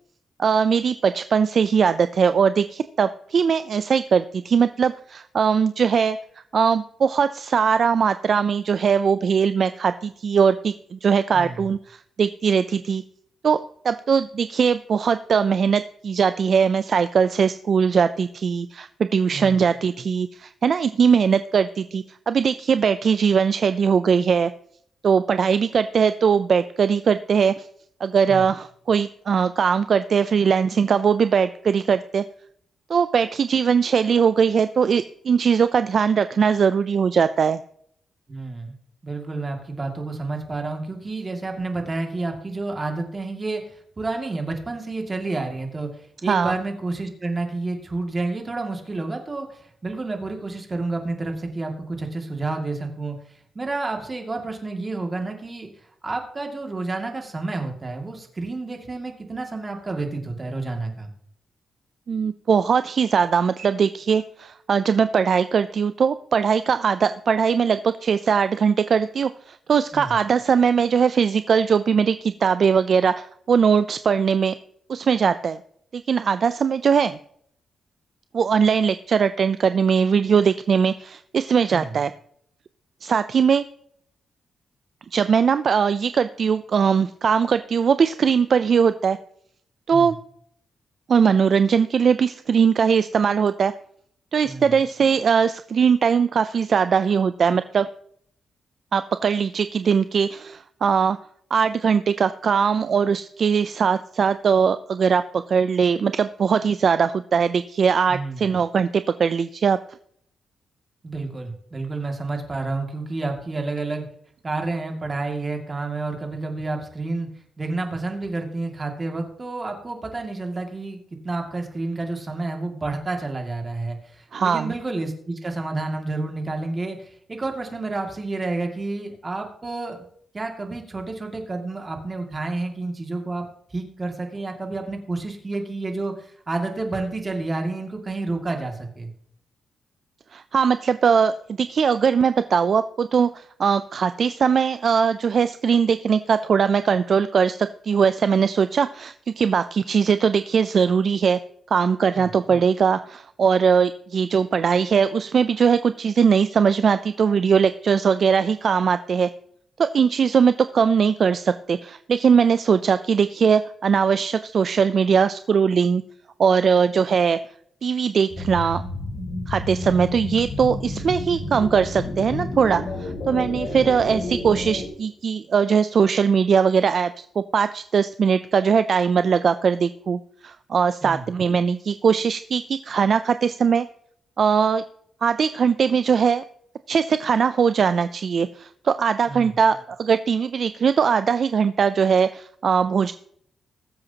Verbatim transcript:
अ, मेरी बचपन से ही आदत है और देखिए तब भी मैं ऐसा ही करती थी मतलब अम, जो है अ, बहुत सारा मात्रा में जो है वो भेल मैं खाती थी और टिक जो है कार्टून हुँ, देखती रहती थी। तो तब तो देखिए बहुत अ, मेहनत की जाती है, मैं साइकिल से स्कूल जाती थी, फिर ट्यूशन हुँ, जाती थी, है ना? इतनी मेहनत करती थी। अभी देखिए बैठी जीवन शैली हो गई है, तो पढ़ाई भी करते हैं तो बैठकर ही करते हैं। अगर अ, हुँ, कोई अ, काम करते हैं फ्रीलांसिंग का वो भी बैठकर ही करते हैं। तो बैठी जीवन शैली हो गई है तो इ इन चीज़ों का ध्यान रखना ज़रूरी हो जाता है। हुँ। बिल्कुल, मैं आपकी बातों को समझ पा रहा हूँ क्योंकि जैसे आपने बताया कि आपकी जो आदतें हैं ये पुरानी हैं, बचपन से ये चली आ रही हैं, तो एक हाँ, बार में कोशिश करना कि ये छूट जाएँ, ये थोड़ा मुश्किल होगा। तो बिल्कुल, मैं पूरी कोशिश करूँगा अपनी तरफ से कि आपको कुछ अच्छे सुझाव दे सकूँ। मेरा आपसे एक और प्रश्न ये होगा ना कि आपका जो रोज़ाना का समय होता है, वो स्क्रीन देखने में कितना समय आपका व्यतीत होता है रोज़ाना का? उम, बहुत ही ज़्यादा मतलब देखिए अ, जब मैं पढ़ाई करती हूँ तो पढ़ाई का आधा पढ़ाई मैं लगभग छह से आठ घंटे करती हूँ, तो उसका हुँ, आधा समय मैं जो है फ़िज़िकल जो भी मेरी किताबें वग़ैरह वो नोट्स पढ़ने में उसमें जाता है। लेकिन आधा समय जो है वो ऑनलाइन लेक्चर अटेंड करने में, वीडियो देखने में, इसमें जाता हुँ, है। साथ ही में जब मैं ना अ, ये करती हूँ अम, काम करती हूँ वो भी स्क्रीन पर ही होता है। तो हुँ, और मनोरंजन के लिए भी स्क्रीन का ही इस्तेमाल होता है। तो इस हुँ, तरह से अ, स्क्रीन टाइम काफ़ी ज़्यादा ही होता है मतलब आप पकड़ लीजिए कि दिन के अ, आठ घंटे का काम और उसके साथ-साथ अ, अगर आप पकड़ लें मतलब बहुत ही ज़्यादा होता है देखिए आठ से नौ हुँ। घंटे पकड़ लीजिए आप। बिल्कुल, बिल्कुल मैं समझ पा रहा हूँ क्योंकि आपकी अलग-अलग कार्य हैं, पढ़ाई है, काम है और कभी-कभी आप स्क्रीन देखना पसंद भी करती हैं खाते वक़्त, तो आपको पता नहीं चलता कि कितना आपका स्क्रीन का जो समय है वो बढ़ता चला जा रहा है। लेकिन हाँ। बिल्कुल इस चीज़ का समाधान हम ज़रूर निकालेंगे। एक और प्रश्न मेरा आपसे ये रहेगा कि आप क्या कभी छोटे-छोटे कदम आपने उठाए हैं कि इन चीज़ों को आप ठीक कर सकें या कभी आपने कोशिश की है कि ये जो आदतें बनती चली आ रही हैं, इनको कहीं रोका जा सके? हाँ, मतलब अ, देखिए अगर मैं बताऊँ आपको तो अ, खाते समय अ, जो है स्क्रीन देखने का थोड़ा मैं कंट्रोल कर सकती हूँ ऐसा मैंने सोचा, क्योंकि बाकी चीज़ें तो देखिए ज़रूरी है, काम करना तो हुँ, पड़ेगा और अ, ये जो पढ़ाई है उसमें भी जो है कुछ चीज़ें नहीं समझ में आती तो वीडियो लेक्चर्स वग़ैरह ही काम आते हैं। तो इन चीज़ों में तो कम नहीं कर सकते, लेकिन मैंने सोचा कि देखिए अनावश्यक सोशल मीडिया स्क्रॉलिंग और अ, जो है टीवी देखना खाते समय, तो ये तो इसमें ही कम कर सकते हैं ना थोड़ा। तो मैंने फिर अ, ऐसी कोशिश की कि अ, जो है सोशल मीडिया वगैरह ऐप्स को पाँच दस मिनट का जो है टाइमर लगाकर देखूँ। और साथ हुँ, में मैंने ये कोशिश की कि खाना खाते समय अ, आधे घंटे में जो है अच्छे से खाना हो जाना चाहिए। तो आधा हुँ। घंटा अगर टीवी भी देख रही हूँ तो आधा ही घंटा जो है अ, भोजन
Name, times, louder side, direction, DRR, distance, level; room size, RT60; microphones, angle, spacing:
voice 1, 0.4-6.2 6.5-13.0 13.4-24.5 25.0-27.7 28.0-32.2 32.9-37.6 46.3-46.5 62.1-74.5 74.9-75.6 75.9-77.2 78.3-82.1 83.0-83.7 85.1-89.2 89.9-90.1 91.1-93.7 94.3-97.9 98.9-101.2 101.5-109.8 124.3-124.7 140.3-151.4 151.7-159.3 159.8-166.0 166.4-167.4 167.8-168.8 169.5-183.9 184.4-184.8 185.2-186.4 186.9-193.1, right 6 dB, 55° right, 12 dB, 0.4 m, -20 dB
voice 2, 11.3-11.7 19.3-19.7 28.3-28.5 38.3-38.7 39.0-43.6 44.0-45.9 46.2-53.2 53.5-55.7 56.0-61.1 69.9-70.1 81.7-82.0 89.9-90.1 94.4-94.7 108.1-108.4 111.0-114.1 114.4-117.3 117.6-130.1 130.3-133.4 133.7-139.1 152.1-152.3 170.9-171.2 173.7-173.9 181.0-181.3 189.3-189.6, right 3 dB, 25° right, 3 dB, 2.2 m, -30 dB
sound 1, 168.3-174.9, left 2 dB, 55° left, 4.2 m, -30 dB
20.5 x 7.8 x 2.9 m, 0.66 s
cardioid pair, 115°, 0 cm